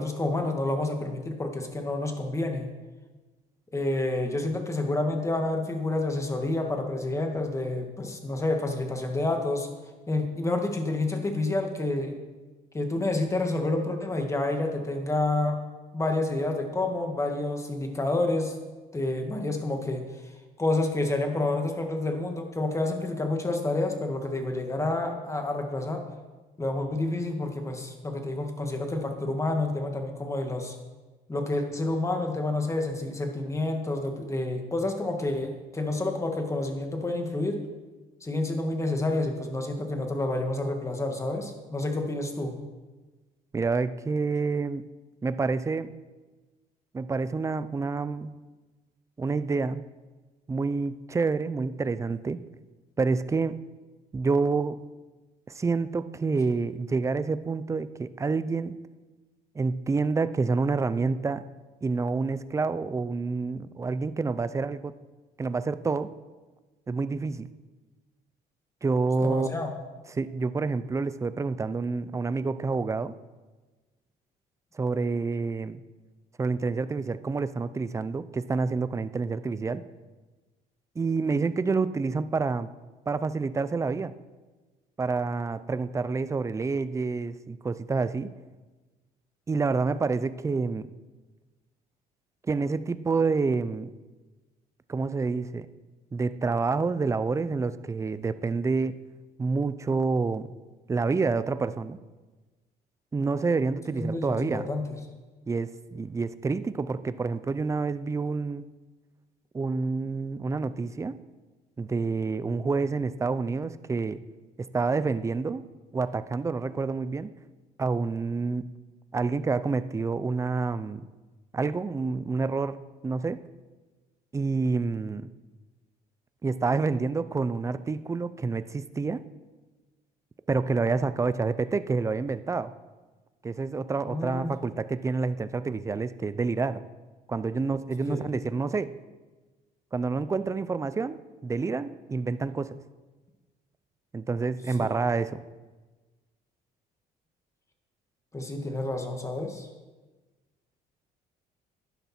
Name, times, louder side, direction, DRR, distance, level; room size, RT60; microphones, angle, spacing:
voice 1, 0.0-2.7 3.7-9.7 10.1-12.2 12.7-15.6 15.9-18.6 18.9-20.0 20.6-26.0 26.6-30.7 31.3-37.6 38.2-42.5 69.2-69.7 103.9-104.9 134.0-134.5 138.1-138.2 148.3-149.7, left 2 dB, 15° left, 4 dB, 1.8 m, -29 dB
voice 2, 43.5-44.9 45.2-45.9 46.9-48.3 49.2-49.8 50.5-52.4 53.0-53.6 54.1-54.8 55.5-58.8 59.5-61.5 61.8-64.9 65.4-66.1 66.9-67.5 68.8-69.5 70.1-73.1 74.7-75.8 76.4-79.8 81.0-82.7 83.1-84.1 85.0-88.3 89.5-90.9 92.5-93.9 94.9-95.7 96.1-99.0 99.4-100.5 100.9-102.0 103.1-104.7 105.5-108.7 109.5-111.2 111.8-114.2 114.6-115.6 115.9-117.3 117.8-118.7 119.1-121.0 121.5-123.4 124.3-125.3 126.4-129.2 130.5-132.7 133.4-136.8 137.3-138.9 139.9-142.8 144.1-145.4, right 4 dB, 15° right, 14 dB, 0.5 m, -28 dB
12.0 x 10.5 x 4.4 m, 1.2 s
cardioid pair, 110°, 17 cm